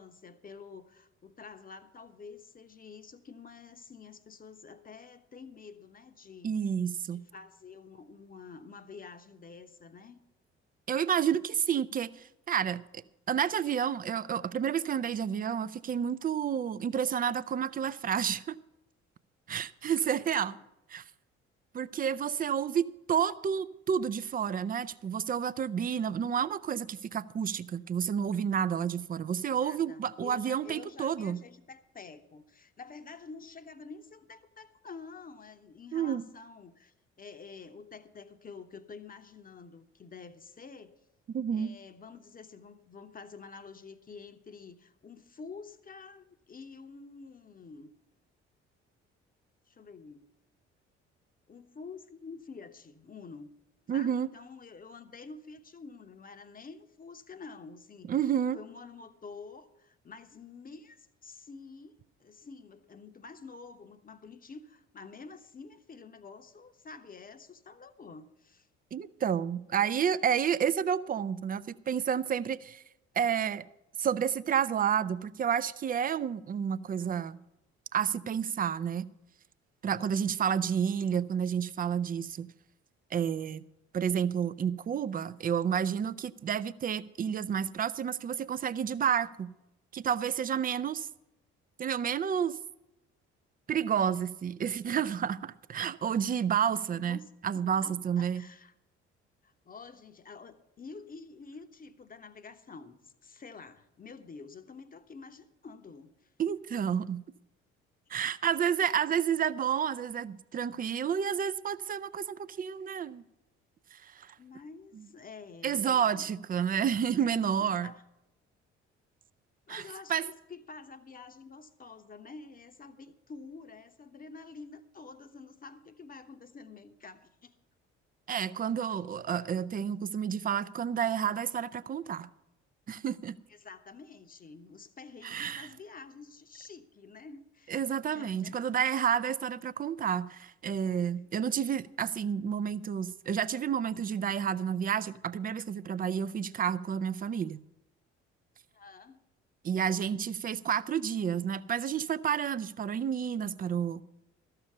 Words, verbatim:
pelo o traslado, talvez seja isso que não é assim, as pessoas até têm medo, né, de, Isso. de fazer uma, uma, uma viagem dessa, né? Eu imagino que sim, porque, cara, andar de avião, eu, eu- a primeira vez que eu andei de avião, eu fiquei muito impressionada como aquilo é frágil. Isso é real. Porque você ouve todo, tudo de fora, né? Tipo, você ouve a turbina, não é uma coisa que fica acústica, que você não ouve nada lá de fora. Você ouve o, Nada. ba- o Eu já, avião o eu tempo já todo. viajei de teco-teco. Na verdade, não chegava nem a ser um teco-teco, não. É, em Hum, relação é, é, o teco-teco que eu que eu estou imaginando que deve ser, uhum. é, vamos dizer assim, vamos, vamos fazer uma analogia aqui entre um Fusca e um, deixa eu ver, um Fusca e um Fiat Uno, sabe? Uhum. Então eu, eu andei no Fiat Uno, não era nem no Fusca, não. Assim, foi um Uhum. monomotor, mas mesmo assim, assim, é muito mais novo, muito mais bonitinho, mas mesmo assim, minha filha, o negócio, sabe, é assustador. Então, aí, aí esse é meu ponto, né? Eu fico pensando sempre é, sobre esse traslado, porque eu acho que é um- uma coisa a se pensar, né? Pra, quando a gente fala de ilha, quando a gente fala disso. Por exemplo, em Cuba, eu imagino que deve ter ilhas mais próximas que você consegue ir de barco, que talvez seja menos, entendeu? Menos perigoso esse, esse traslado. Ou de balsa, né? Os- As balsas também. Ó, gente, a- e, o- e- e o tipo da navegação? Sei lá, meu Deus, eu também tô aqui imaginando. Então. Às vezes é, às vezes é bom, às vezes é tranquilo, e às vezes pode ser uma coisa um pouquinho, né, Mas, é, exótica, né? Menor. a- mas eu acho que Mas, é isso que faz a viagem gostosa, né? Essa aventura, essa adrenalina toda. Você não sabe o que é que vai acontecer no meio do caminho. é, quando uh, eu tenho o costume de falar que quando dá errado, a história é pra contar. Exatamente. Os perrengues das viagens de chique, né? Exatamente. Quando dá errado, a história é pra contar. É, eu não tive, assim, momentos. Eu já tive momentos de dar errado na viagem. A primeira vez que eu fui pra Bahia, eu fui de carro com a minha família. Ah, E a gente fez quatro dias, né? Mas a gente foi parando, a gente parou em Minas, parou.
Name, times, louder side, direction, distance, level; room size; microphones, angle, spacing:
voice 1, 0.0-6.5 7.1-10.2 19.9-20.5 29.6-41.0 41.5-47.9 49.7-50.3 51.5-53.5 53.9-58.1 58.5-68.7 96.5-97.2 97.8-98.7 99.4-106.3 108.5-108.7 114.4-116.2 117.2-117.3 117.8-118.0 119.7-127.6 128.4-128.5 133.5-137.8 138.1-138.6 141.3-141.5 148.7-149.2, left 4 dB, 25° left, 1.0 m, -49 dB
voice 2, 6.4-7.2 10.9-13.0 13.3-18.6 19.5-20.6 20.9-21.0 21.7-31.4 35.9-36.2 41.3-41.7 53.9-54.3 58.1-58.6 68.9-72.8 73.2-73.6 74.0-77.4 77.9-79.1 79.8-82.5 83.1-83.6 83.9-89.5 89.9-91.1 91.8-92.6 93.7-97.2 97.4-98.4 106.4-107.2 108.1-113.2 113.9-114.3 115.6-117.9 119.7-119.8 120.1-120.2 128.3-132.3 132.9-133.4 135.2-135.7 137.7-147.6 149.6-154.0, right 8 dB, 25° right, 0.5 m, -30 dB
13.5 x 6.7 x 7.1 m
figure-of-eight pair, 50°, 34 cm